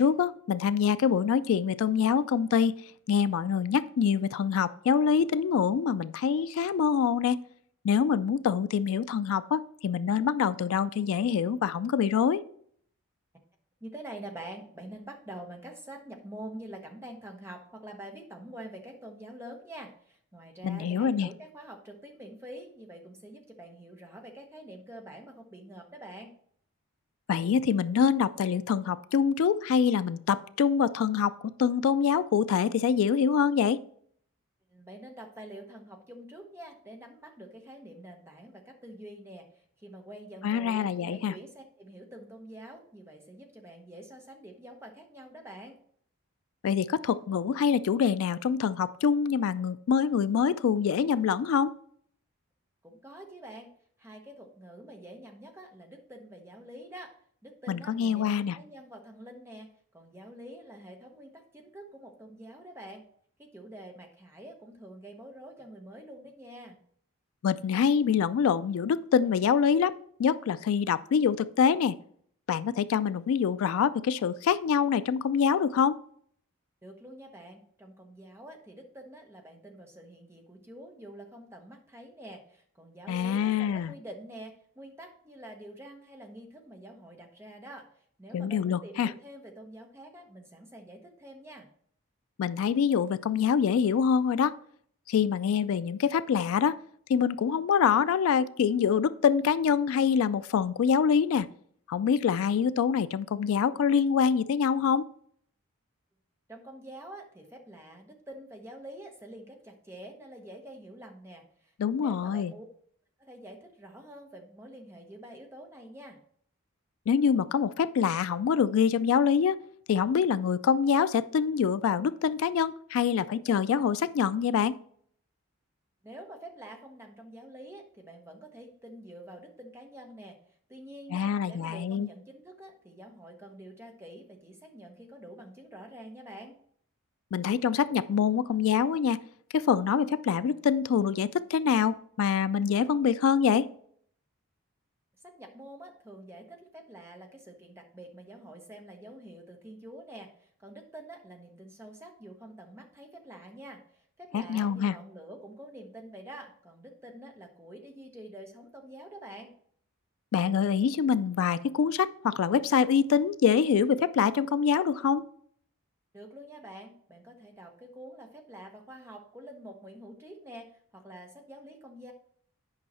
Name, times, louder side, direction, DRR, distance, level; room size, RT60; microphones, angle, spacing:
voice 1, 0.0-2.7 3.1-7.4 7.8-12.4 20.6-21.3 27.3-33.8 40.4-41.3 46.6-51.7 57.7-58.6 67.4-72.0 72.5-76.0 83.1-83.9 88.3-89.1 92.4-94.6 95.1-96.8 97.1-101.5 101.9-105.1 111.8-112.5 117.1-119.6 119.9-124.8 131.1-132.1 137.3-139.2 139.5-143.7 154.3-154.9 160.3-165.2, left 7 dB, 70° left, 16 dB, 0.3 m, -25 dB
voice 2, 13.8-26.3 34.7-45.8 52.8-53.7 54.0-57.1 57.4-63.0 63.4-66.8 76.8-87.9 88.2-91.7 106.5-112.7 113.2-116.2 126.0-130.4 130.7-136.5 145.2-159.5 166.1-172.1, right 1 dB, 10° right, 3 dB, 0.9 m, -47 dB
8.8 x 5.5 x 4.2 m, 0.63 s
head